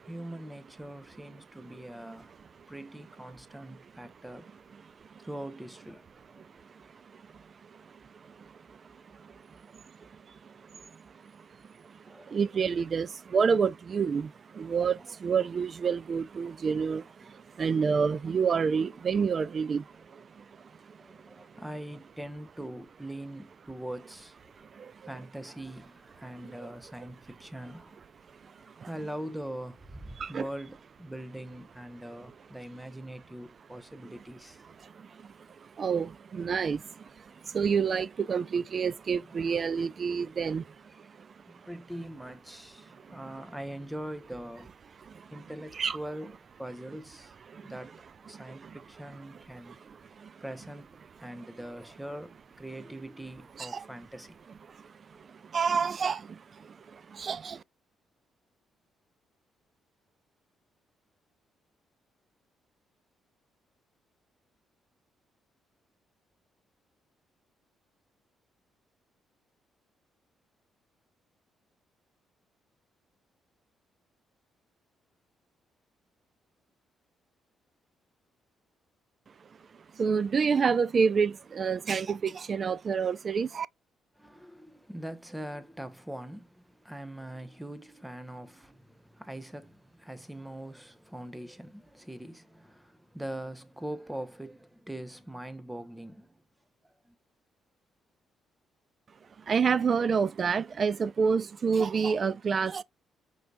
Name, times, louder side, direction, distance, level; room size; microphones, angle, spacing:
voice 1, 0.1-2.4 2.7-4.9 5.2-6.4 12.1-12.4 15.0-15.2 17.2-17.3 21.0-28.1 28.4-34.6 37.3-37.6 39.4-39.9 41.5-47.3 47.6-48.0 48.3-49.8 50.4-50.9 51.2-54.4 54.7-54.9 84.2-96.4 96.8-97.2, right 1 dB, 5° right, 0.7 m, -43 dB
voice 2, 12.3-14.3 14.6-17.0 17.6-19.8 30.2-30.4 35.8-36.8 37.5-40.6 45.7-46.0 53.6-53.8 55.5-56.2 57.2-57.6 80.0-83.7 99.5-102.8, right 6 dB, 45° right, 0.3 m, -27 dB
5.3 x 2.0 x 4.6 m
cardioid pair, 90°, 0 cm